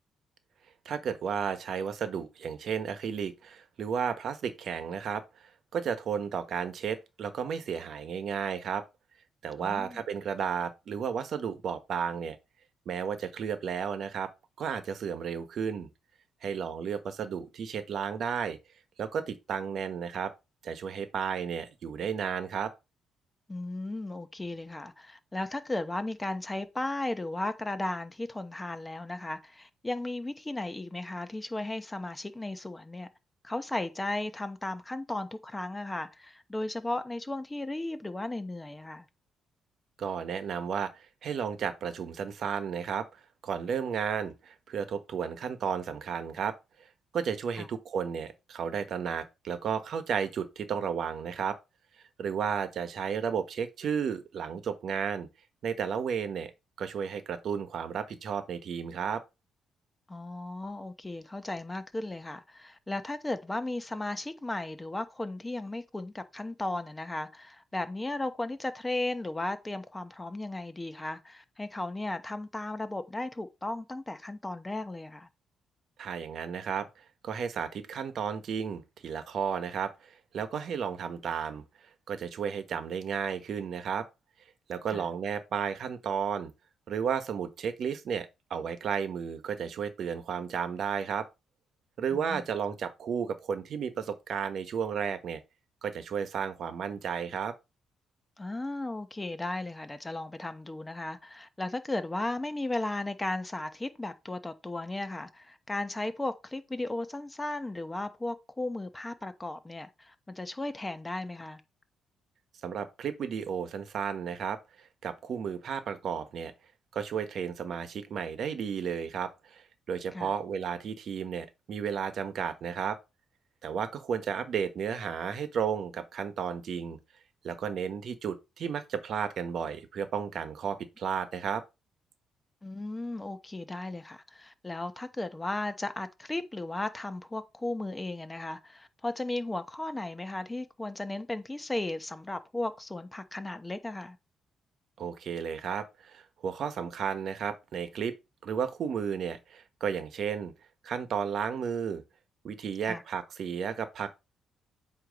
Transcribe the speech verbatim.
ถ้าเกิดว่าใช้วัสดุอย่างเช่นอะคริลิกหรือว่าพลาสติกแข็งนะครับก็จะทนต่อการเช็ดแล้วก็ไม่เสียหายง่ายๆครับแต่อ๋อว่าถ้าเป็นกระดาษหรือว่าวัสดุบอบบางเนี่ยแม้ว่าจะเคลือบแล้วนะครับก็อาจจะเสื่อมเร็วขึ้นให้ลองเลือกวัสดุที่เช็ดล้างได้แล้วก็ติดตั้งแน่นนะครับจะช่วยให้ป้ายเนี่ยอยู่ได้นานครับ อืมโอเคเลยค่ะแล้วถ้าเกิดว่ามีการใช้ป้ายหรือว่ากระดานที่ทนทานแล้วนะคะยังมีวิธีไหนอีกไหมคะที่ช่วยให้สมาชิกในสวนเนี่ยเขาใส่ใจทำตามขั้นตอนทุกครั้งอะค่ะโดยเฉพาะในช่วงที่รีบหรือว่าเหนื่อยๆอะค่ะก็แนะนำว่าให้ลองจัดประชุมสั้นๆนะครับก่อนเริ่มงานเพื่อทบทวนขั้นตอนสำคัญครับก็จะช่วยให้ทุกค่ะ คนเนี่ยเขาได้ตระหนักแล้วก็เข้าใจจุดที่ต้องระวังนะครับหรือว่าจะใช้ระบบเช็คชื่อหลังจบงานในแต่ละเวรเนี่ยก็ช่วยให้กระตุ้นความรับผิดชอบในทีมครับ อ๋อโอเคเข้าใจมากขึ้นเลยค่ะแล้วถ้าเกิดว่ามีสมาชิกใหม่หรือว่าคนที่ยังไม่คุ้นกับขั้นตอนน่ะนะคะแบบนี้เราควรที่จะเทรนหรือว่าเตรียมความพร้อมยังไงดีคะให้เขาเนี่ยทำตามระบบได้ถูกต้องตั้งแต่ขั้นตอนแรกเลยค่ะถ้าอย่างนั้นนะครับก็ให้สาธิตขั้นตอนจริงทีละข้อนะครับแล้วก็ให้ลองทำตามก็จะช่วยให้จำได้ง่ายขึ้นนะครับแล้วก็ลองค่ะแนบป้ายขั้นตอนหรือว่าสมุดเช็คลิสต์เนี่ยเอาไว้ใกล้มือก็จะช่วยเตือนความจำได้ครับหรืออืว่ามจะลองจับคู่กับคนที่มีประสบการณ์ในช่วงแรกเนี่ยก็จะช่วยสร้างความมั่นใจครับ อ่าโอเคได้เลยค่ะเดี๋ยวจะลองไปทำดูนะคะแล้วถ้าเกิดว่าไม่มีเวลาในการสาธิตแบบตัวต่อตัวเนี่ยค่ะการใช้พวกคลิปวิดีโอสั้นๆหรือว่าพวกคู่มือภาพประกอบเนี่ยมันจะช่วยแทนได้ไหมคะสำหรับคลิปวิดีโอสั้นๆนะครับกับคู่มือภาพประกอบเนี่ยก็ช่วยเทรนสมาชิกใหม่ได้ดีเลยครับโดยเฉพาะค่ะ เวลาที่ทีมเนี่ยมีเวลาจำกัดนะครับแต่ว่าก็ควรจะอัปเดตเนื้อหาให้ตรงกับขั้นตอนจริงแล้วก็เน้นที่จุดที่มักจะพลาดกันบ่อยเพื่อป้องกันข้อผิดพลาดนะครับ อืมโอเคได้เลยค่ะแล้วถ้าเกิดว่าจะอัดคลิปหรือว่าทำพวกคู่มือเองอะนะคะพอจะมีหัวข้อไหนไหมคะที่ควรจะเน้นเป็นพิเศษสำหรับพวกสวนผักขนาดเล็กอะค่ะโอเคเลยครับหัวข้อสำคัญนะครับในคลิปหรือว่าคู่มือเนี่ยก็อย่างเช่นขั้นตอนล้างมือวิธีแยกค่ะผักเสียกับผัก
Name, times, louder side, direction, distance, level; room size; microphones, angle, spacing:
voice 1, 0.8-5.2 5.7-8.8 9.4-12.4 12.9-14.3 14.6-15.9 16.4-18.6 19.0-20.3 20.6-22.7 40.0-43.1 43.4-46.5 47.1-51.6 52.2-55.3 55.6-56.5 56.8-59.2 76.0-81.6 82.1-84.1 84.7-86.5 86.9-91.3 92.0-95.4 95.8-97.5 112.6-116.5 116.9-123.0 123.6-127.0 127.4-131.6 145.0-148.2 148.4-150.5 150.8-152.0 152.4-154.1, right 7 dB, 65° right, 1.2 m, -33 dB
voice 2, 9.6-10.0 23.5-33.1 33.4-39.1 47.6-47.7 60.1-75.3 84.9-85.1 92.1-92.5 98.4-111.6 120.1-120.3 132.6-144.2 152.8-153.0, left 2 dB, 15° left, 1.0 m, -35 dB
8.0 x 3.0 x 5.2 m
cardioid pair, 90°, 0 cm